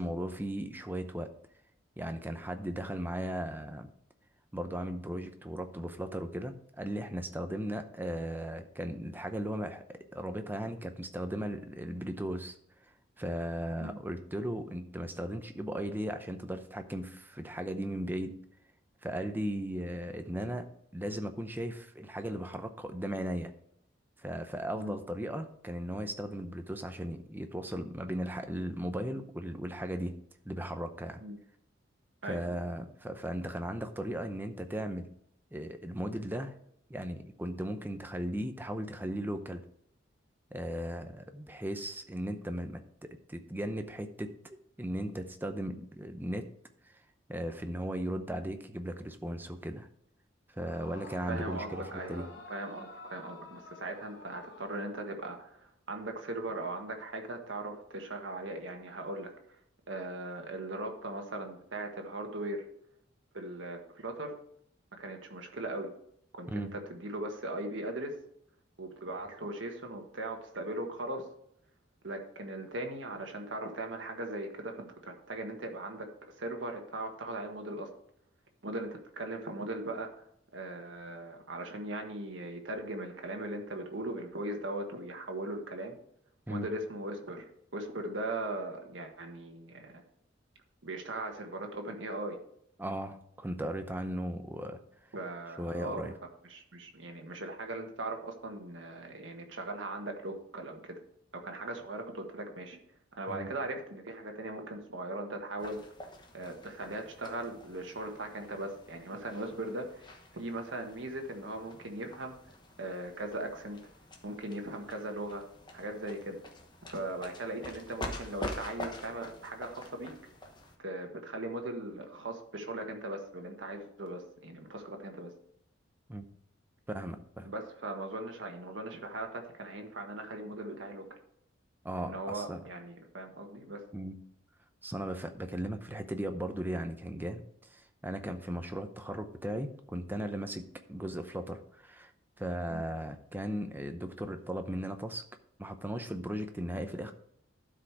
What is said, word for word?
الموضوع فيه شوية وقت. يعني كان حد دخل معايا برضو عامل بروجكت وربطه بفلاتر وكده، قال لي احنا استخدمنا آه، كان الحاجة اللي هو مح- رابطها يعني كانت مستخدمة ال- البلوتوث. فقلت له انت ما استخدمتش اي بي اي ليه عشان تقدر تتحكم في الحاجة دي من بعيد؟ فقال لي آه، ان انا لازم اكون شايف الحاجة اللي بحركها قدام عينيا. ف- فافضل طريقة كان ان هو يستخدم البلوتوث عشان يتواصل ما بين الح- الموبايل وال- والحاجة دي اللي بيحركها يعني. ف... ايوه. ف... فانت كان عندك طريقة ان انت تعمل آه، الموديل ده. يعني كنت ممكن تخليه تحاول تخليه لوكال، بحيث ان انت ما ما ت- تتجنب حتة ان انت تستخدم النت آه، في ان هو يرد عليك يجيب لك ريسبونس وكده. ف... ولا كان عندكم فاهم مشكلة في قصدك، الحتة دي؟ ايوه فاهم قصدك فاهم قصدك بس ساعتها انت هتضطر ان انت تبقى عندك سيرفر او عندك حاجة تعرف تشغل عليها. يعني هقولك آه الرابطة مثلا بتاعة الهاردوير في ال في فلاتر ما كانتش مشكلة قوي. كنت انت مم. بتديله بس اي بي ادرس وبتبعت له جيسون وبتاع وتستقبله وخلاص. لكن التاني علشان تعرف تعمل حاجة زي كده كنت كنت محتاج ان انت يبقى عندك سيرفر تعرف تاخد عليه الموديل اصلا. موديل انت بتتكلم في موديل بقى آه علشان يعني يترجم الكلام اللي انت بتقوله بالفويس دوت ويحوله لكلام. موديل مم. اسمه ويسبر. ويسبر ده يعني آه، بيشتغل على سيرفرات اوبن اي اي. اه، كنت قريت عنه آه، فا شوية اه قريب. فمش مش يعني مش الحاجة اللي انت تعرف اصلا آه، يعني تشغلها عندك لوكال او كده. لو كان حاجة صغيرة كنت قلت لك ماشي. انا بعد كده مم. عرفت ان في حاجة تانية ممكن صغيرة انت تحاول آه، تخليها تشتغل للشغل بتاعك انت بس. يعني مثلا ويسبر ده في مثلا ميزة ان هو ممكن يفهم آه، كذا اكسنت، ممكن يفهم كذا لغة، حاجات زي كده. فبعد كده لقيت ان انت ممكن لو انت عايز تعمل حاجة خاصة بيك ت- بتخلي موديل خاص بشغلك انت بس باللي انت عايزه بس، يعني بتاسكاتك انت بس. مم. فاهمك فاهم. بس فما اظنش يعني ما اظنش في الحاله بتاعتي كان هينفع ان انا اخلي الموديل بتاعي لوكال. ان اه، هو اصلا. يعني فاهم قصدي بس. مم. بس انا بف... بكلمك في الحته دي برضو ليه؟ يعني كان جاي انا كان في مشروع التخرج بتاعي كنت انا اللي ماسك جزء فلاتر. فكان الدكتور طلب مننا تاسك ما حطيناهوش في البروجكت النهائي في الاخر.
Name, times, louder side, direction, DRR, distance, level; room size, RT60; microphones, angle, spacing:
voice 1, 0.0-1.3 2.0-3.9 4.5-12.6 13.2-18.4 19.0-23.5 24.2-30.2 30.4-31.2 32.3-35.1 35.5-36.5 36.9-39.6 40.5-46.5 46.9-47.0 47.3-49.9 50.5-52.3 66.5-66.7 86.5-86.7 92.8-94.8 95.6-96.1 103.3-103.5 126.1-126.2 126.9-127.5 131.8-132.6 133.9-134.2 134.8-142.1 142.4-145.2 145.6-147.1, equal, 10° right, 7 dB, 0.7 m, -37 dB
Yell / Screaming, 50.6-55.5, left 2 dB, 65° left, 1.3 m, -50 dB
voice 2, 51.3-59.6 59.9-62.6 63.3-64.3 64.9-65.9 66.3-68.1 68.8-71.2 72.0-77.9 78.6-80.2 80.5-86.0 86.5-90.0 90.8-92.4 95.1-96.1 96.4-101.0 101.3-102.8 103.1-105.8 106.3-113.8 114.2-115.4 115.7-116.4 116.9-120.1 120.8-125.3 127.4-131.2 132.0-133.8 142.7-142.9, right 2 dB, 70° right, 3 dB, 1.6 m, -39 dB
sound 1, 105.6-120.8, left 1 dB, 25° left, 1.1 m, -46 dB
12.0 x 5.0 x 4.7 m, 0.71 s
head